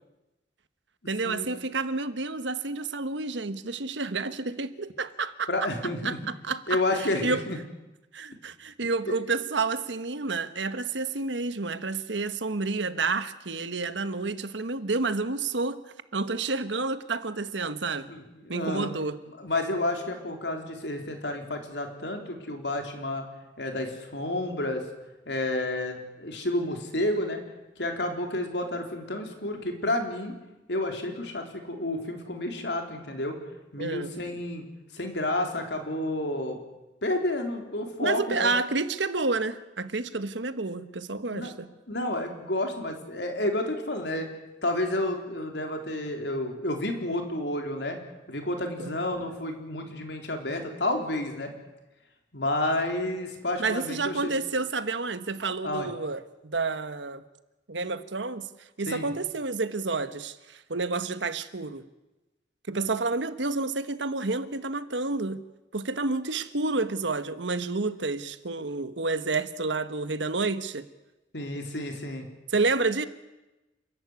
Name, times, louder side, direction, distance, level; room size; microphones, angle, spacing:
voice 1, 1.1-5.5 6.0-6.2 6.4-7.4 8.1-15.8 16.1-18.1 18.5-19.2 33.8-34.1 38.0-41.7 48.8-49.0 53.6-57.2 57.7-58.5 58.8-61.9 62.7-65.4 65.7-70.9 72.5-73.1, right 3 dB, 85° right, 1.3 m, -29 dB
voice 2, 5.5-6.3 6.7-7.6 8.8-9.2 18.1-18.9 19.4-23.2 23.6-24.8 25.3-27.4 27.8-30.3 30.7-33.4 33.7-34.6 34.9-36.6 37.0-38.6 41.3-41.5 41.9-44.3 44.6-48.0 48.3-51.5 52.3-54.3 55.6-55.9 58.9-59.1 71.3-72.3, left 1 dB, 70° left, 3.9 m, -30 dB
28.5 x 14.0 x 9.7 m
head